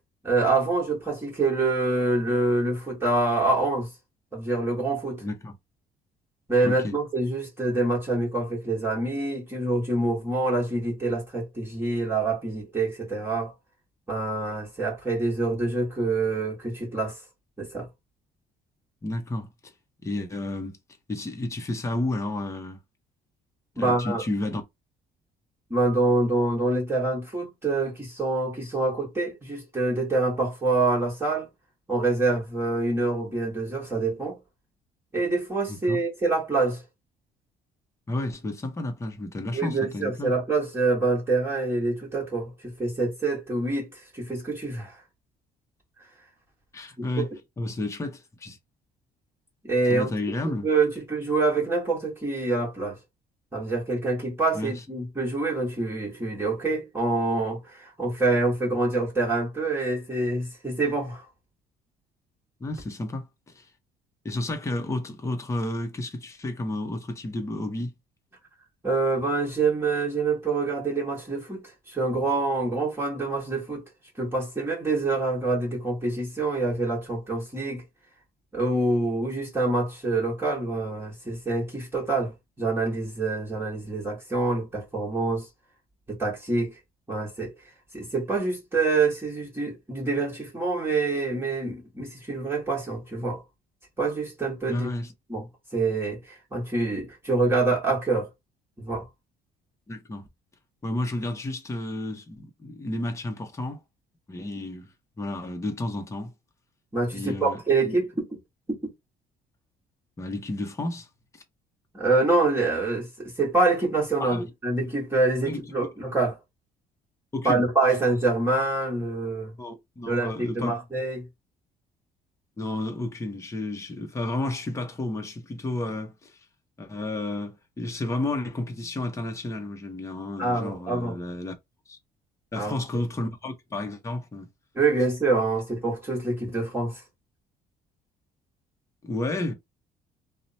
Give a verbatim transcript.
Euh, avant, je pratiquais le, le, le foot à, à onze, ça veut dire le grand foot. D'accord. Mais Ok. maintenant, c'est juste des matchs amicaux avec les amis, toujours du mouvement, l'agilité, la stratégie, la rapidité, et cetera. Ben, c'est après des heures de jeu que, que tu te lasses, c'est ça. D'accord. Et, euh, et, tu et tu fais ça où alors? euh, euh, tu, Ben, tu vas dans. ben, dans, dans, dans les terrains de foot euh, qui sont, qui sont à côté, juste euh, des terrains parfois à la salle, on réserve euh, une heure ou bien deux heures, ça dépend. Et des fois, D'accord. c'est, c'est la plage. Ah ouais, ça doit être sympa la plage, mais t'as de la Oui, chance, bien toi, t'as une sûr, c'est plage. la plage, euh, ben, le terrain, il est tout à toi. Tu fais sept sept ou huit, tu fais ce que tu veux. Ouais, ah bah, ça doit être chouette. Et puis, ça Et doit être ensuite, tu agréable. peux, tu peux jouer avec n'importe qui à la plage. Ça veut dire quelqu'un qui passe Ouais. et tu peux jouer, ben tu, tu dis OK, on, on fait, on fait grandir le terrain un peu et c'est c'est- c'est bon. Ouais, c'est sympa. Et sur ça, que, autre, autre, euh, qu'est-ce que tu fais comme euh, autre type de hobby? Euh, ben, j'aime, j'aime un peu regarder les matchs de foot. Je suis un grand, grand fan de matchs de foot. Je peux passer même des heures à regarder des compétitions. Il y avait la Champions League ou, ou juste un match euh, local. Ben, c'est, c'est un kiff total. J'analyse, euh, j'analyse les actions, les performances, les tactiques. Ben, c'est, c'est, c'est pas juste, euh, c'est juste du, du divertissement, mais, mais, mais c'est une vraie passion, tu vois. C'est pas juste un peu de Ah ouais, divertissement. C'est, ben, tu, tu regardes à, à cœur. Tu vois. d'accord. Ouais, moi, je regarde juste euh, les matchs importants, et euh, voilà, euh, de temps en temps. Ben, tu Et euh, supportes quelle équipe? bah, l'équipe de France. Euh, non, le- euh, c'est c'est pas l'équipe Ah nationale, oui. l'équipe, euh, les équipes Oui, lo- locales. Pas le aucune. Paris Saint-Germain, le- Non, non, l'Olympique euh, de pas, Marseille. non, aucune. J'ai- j'ai- enfin, vraiment, je suis pas trop. Moi, je suis plutôt. euh, euh, c'est vraiment les compétitions internationales. Moi, j'aime bien, hein, Ah, genre ah euh, bon. la, la France. La Ah, France ok. contre le Maroc, par exemple. Oui, bien sûr, on supporte tous l'équipe de France. Ouais,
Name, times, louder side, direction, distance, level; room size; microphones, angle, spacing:
voice 1, 0.2-3.9 4.3-5.2 6.5-13.5 14.1-17.2 17.6-17.9 23.8-24.2 25.7-31.5 31.9-34.4 35.1-36.8 39.5-45.0 47.0-47.3 49.6-50.1 50.4-53.0 53.5-61.2 68.8-73.9 74.2-77.8 78.5-85.5 86.1-86.7 87.1-87.5 87.9-93.4 94.0-94.9 95.3-95.5 95.7-98.3 98.8-99.1 106.9-108.3 108.7-108.9 111.9-116.4 117.4-119.5 120.1-121.3 130.4-131.2 132.5-132.7 134.7-137.0, right 3 dB, 15° right, 1.3 m, -26 dB
voice 2, 5.2-5.6 6.6-6.9 19.0-19.7 20.0-20.8 21.1-22.8 23.8-24.6 35.7-36.0 38.1-40.3 46.7-47.3 47.6-48.6 49.9-50.7 54.5-54.8 62.6-63.2 63.5-63.7 64.2-67.9 94.7-95.1 99.9-100.3 100.8-103.8 104.3-104.8 105.2-106.3 107.1-108.0 110.2-111.1 111.3-111.4 114.2-114.4 115.4-115.6 117.3-117.7 119.6-120.8 122.6-126.4 126.8-131.5 131.9-132.0 132.5-134.5 139.0-139.5, left 2 dB, 15° left, 0.7 m, -31 dB
2.9 x 2.1 x 2.7 m
cardioid pair, 110°, 17 cm